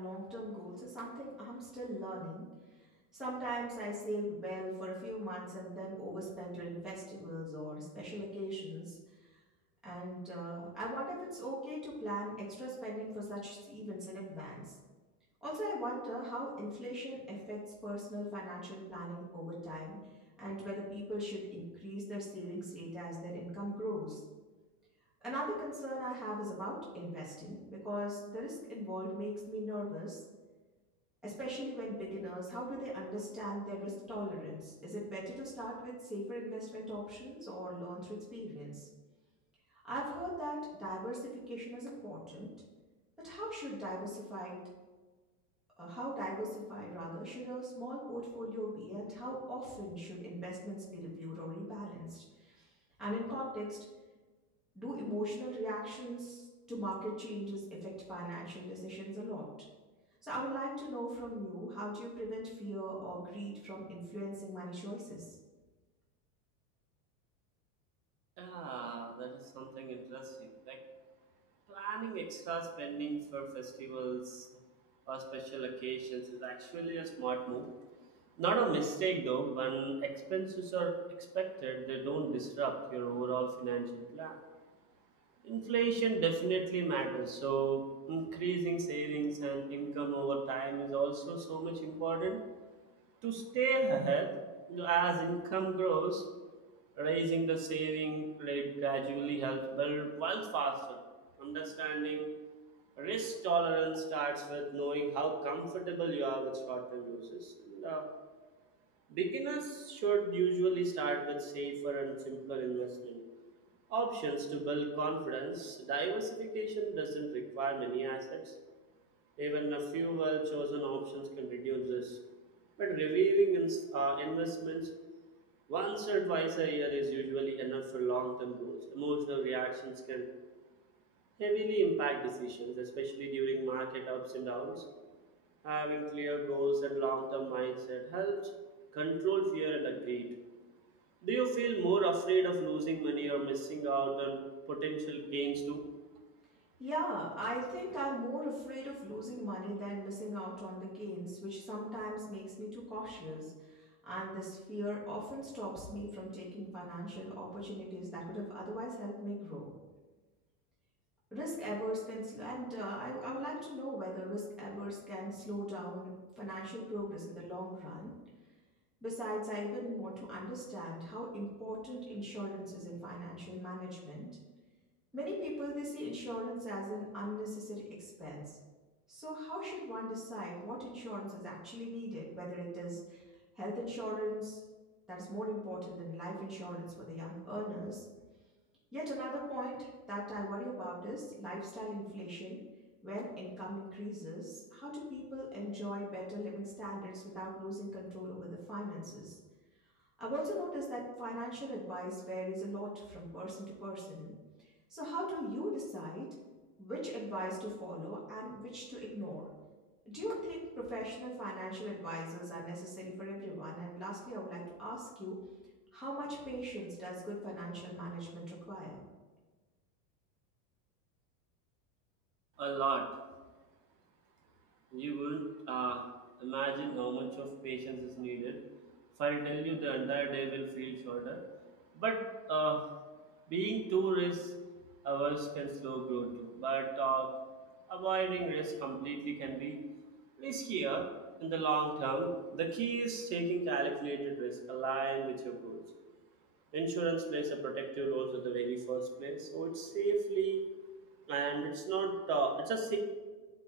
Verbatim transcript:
long-term goals is something I'm still learning. Sometimes I save well for a few months and then overspend during festivals or special occasions. And uh, I wonder if it's okay to plan extra spending for such events in advance. Also, I wonder how inflation affects personal financial planning over time and whether people should increase their savings rate as their income grows. Another concern I have is about investing because the risk involved makes me nervous, especially when beginners. How do they understand their risk tolerance? Is it better to start with safer investment options or learn through experience? I've heard that diversification is important, but how should diversified, uh, how diversified rather, should a small portfolio be, and how often should investments be reviewed or rebalanced? And in context, do emotional reactions to market changes affect financial decisions a lot? So I would like to know from you, how do you prevent fear or greed from influencing money choices? Yeah, that is something interesting. Like planning extra spending for festivals or special occasions is actually a smart move. Not a mistake though, when expenses are expected, they don't disrupt your overall financial plan. Inflation definitely matters, so increasing savings and income over time is also so much important. To stay ahead, you know, as income grows, raising the saving rate gradually helps build wealth faster. Understanding risk tolerance starts with knowing how comfortable you are with short-term uses. And, uh, beginners should usually start with safer and simpler investment options to build confidence. Diversification doesn't require many assets. Even a few well chosen options can reduce risk. But reviewing ins- uh, investments once or twice a year is usually enough for long term goals. Emotional reactions can heavily impact decisions, especially during market ups and downs. Having clear goals and long term mindset helps control fear and greed. Do you feel more afraid of losing money or missing out on potential gains too? Yeah, I think I'm more afraid of losing money than missing out on the gains, which sometimes makes me too cautious. And this fear often stops me from taking financial opportunities that would have otherwise helped me grow. Risk averse can, sl- and uh, I, I would like to know whether risk averse can slow down financial progress in the long run. Besides, I even want to understand how important insurance is in financial management. Many people they see insurance as an unnecessary expense. So how should one decide what insurance is actually needed, whether it is health insurance that's more important than life insurance for the young earners? Yet another point that I worry about is lifestyle inflation. When income increases, how do people enjoy better living standards without losing control over the finances? I've also noticed that financial advice varies a lot from person to person. So, how do you decide which advice to follow and which to ignore? Do you think professional financial advisors are necessary for everyone? And lastly, I would like to ask you, how much patience does good financial management require? A lot. You wouldn't uh, imagine how much of patience is needed. If I tell you, the entire day will feel shorter. But uh, being too risk averse can slow growth too. But uh, avoiding risk completely can be riskier in the long term. The key is taking calculated risk aligned with your goals. Insurance plays a protective role at the very first place, so it's safely and it's not uh, it's a safe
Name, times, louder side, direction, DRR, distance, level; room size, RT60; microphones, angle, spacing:
voice 1, 0.0-2.4 3.1-9.0 9.8-14.7 15.4-20.0 20.4-24.2 25.2-30.2 31.2-38.9 39.8-42.5 43.2-44.6 45.8-52.7 53.0-53.8 54.7-59.4 60.2-65.3 146.8-159.7 161.3-166.1 166.4-168.1 169.0-174.3 175.1-178.5 179.1-183.3 183.6-184.6 185.1-188.0 188.9-192.6 193.0-199.4 200.2-204.3 204.9-206.2 206.8-209.5 210.1-215.3 215.9-219.0, equal, ahead, -8 dB, 0.7 m, -40 dB
voice 2, 68.4-70.8 71.7-74.5 75.1-77.7 78.4-80.9 81.3-84.4 85.4-92.4 93.2-94.3 94.7-96.2 97.0-101.0 101.4-102.3 103.0-108.0 109.1-113.2 113.9-118.5 119.4-122.2 122.8-124.9 125.7-130.2 131.4-134.8 135.6-138.4 138.9-140.3 141.2-144.4 144.7-145.9 222.6-223.1 224.9-226.1 226.4-228.6 229.2-231.4 231.9-232.2 232.5-232.8 233.5-234.5 235.0-237.3 237.9-239.8 240.4-241.1 241.4-245.8 246.7-250.6 251.3-253.0, right 4 dB, 80° right, 2 dB, 1.2 m, -34 dB
11.5 x 4.2 x 2.2 m, 1.3 s
supercardioid pair, 175°, 47 cm